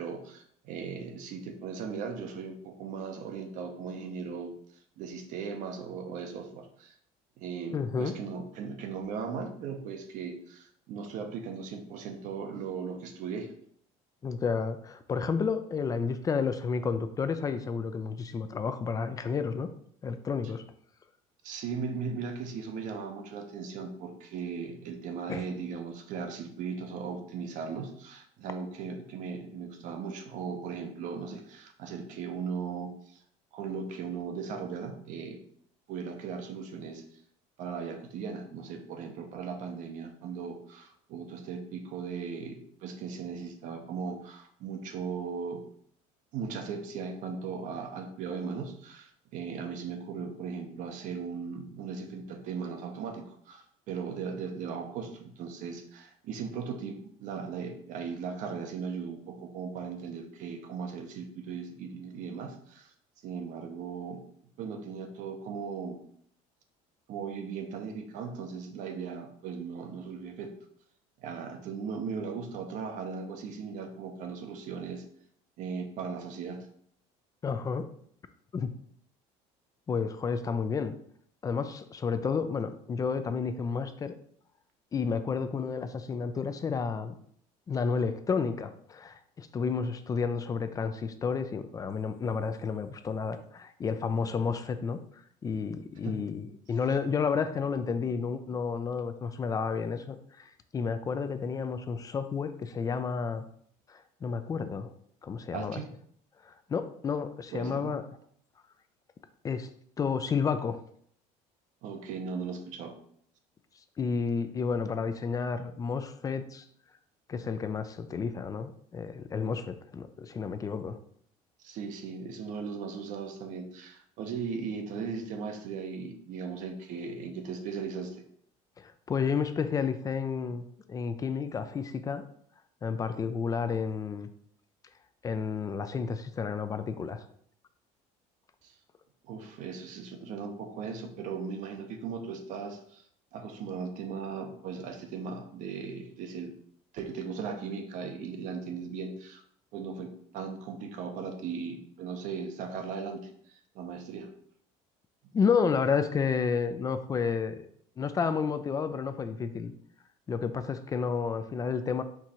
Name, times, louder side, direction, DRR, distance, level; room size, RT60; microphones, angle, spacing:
voice 1, 0.0-4.5 5.0-6.9 7.4-13.5 21.4-33.2 33.5-35.4 35.9-37.0 37.6-45.6 46.3-62.9 63.2-64.2 64.6-66.0 67.1-70.6 71.2-75.0 75.6-76.7 96.0-96.3 105.5-105.9 107.5-108.0 111.8-113.0 121.6-128.2 138.6-138.7 139.2-143.0 143.3-146.5 146.9-149.4 149.7-154.3, right 5 dB, 60° right, 6 dB, 0.7 m, -38 dB
voice 2, 7.7-8.1 14.2-19.7 20.0-20.6 25.3-25.4 77.4-77.9 78.5-78.7 79.9-80.9 81.4-84.1 84.9-87.2 87.7-103.5 103.9-104.9 105.2-105.8 106.4-108.0 109.4-109.7 110.0-110.8 114.0-116.6 117.3-121.0 128.8-132.3 132.8-134.3 135.2-137.2 155.3-157.7 158.0-159.7 160.3-162.0, left 5 dB, 25° left, 10 dB, 0.3 m, -31 dB
4.5 x 2.5 x 4.2 m, 0.63 s
cardioid pair, 120°, 15 cm